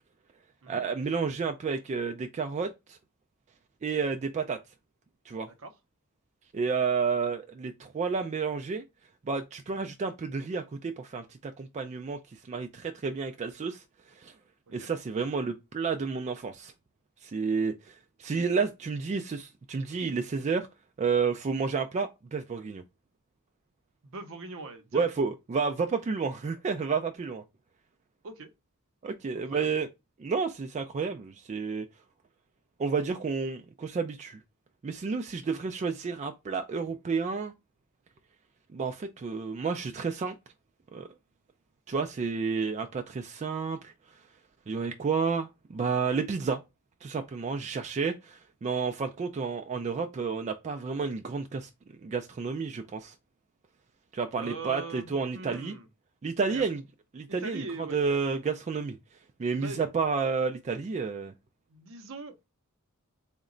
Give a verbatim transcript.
Mhm. euh, mélangé un peu avec euh, des carottes et euh, des patates, tu vois. D'accord. Et euh, les trois là mélangés, bah tu peux rajouter un peu de riz à côté pour faire un petit accompagnement qui se marie très très bien avec la sauce. Et Ok. ça, c'est vraiment le plat de mon enfance. C'est si là tu me dis ce- tu me dis il est seize heures, euh, faut manger un plat, bœuf bourguignon. Bœuf bourguignon, ouais, Ouais, direct. faut va va pas plus loin. Va pas plus loin. Ok. Ok, Incroyable. mais non, c'est c'est incroyable. C'est on va dire qu'on qu'on s'habitue. Mais sinon, si je devrais choisir un plat européen, bah en fait, euh, moi je suis très simple. Euh, tu vois, c'est un plat très simple. Il y aurait quoi? Bah les pizzas, tout simplement. J'ai cherché, mais en fin de compte, en, en Europe, euh, on n'a pas vraiment une grande gas- gastronomie, je pense. Tu vas parler pâtes et Euh, tout en Italie. hmm. L'Italie a Gas- une, l'Italie a une Italie, grande ouais. euh, gastronomie. Mais Bah, mis à part euh, l'Italie, euh, disons.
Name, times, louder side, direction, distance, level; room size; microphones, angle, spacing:
voice 1, 0.7-3.0 3.8-4.6 5.3-5.5 6.5-8.8 9.3-13.8 14.2-14.3 14.7-16.7 17.2-20.7 21.0-22.8 24.9-27.4 29.0-29.9 30.2-31.9 32.8-34.4 34.8-37.5 38.7-40.3 40.9-41.1 41.9-43.9 44.7-46.6 47.0-51.7 52.0-53.1 54.1-55.7 56.2-56.8 57.1-57.6 57.9-59.0 59.4-61.3, right 5 dB, 30° right, 0.3 m, -31 dB
voice 2, 24.0-25.1 28.2-28.5 29.5-29.7 54.4-55.9 56.5-56.6 57.3-58.0 59.6-59.8 61.7-62.4, right 3 dB, 65° right, 0.6 m, -41 dB
3.9 x 2.1 x 3.7 m
head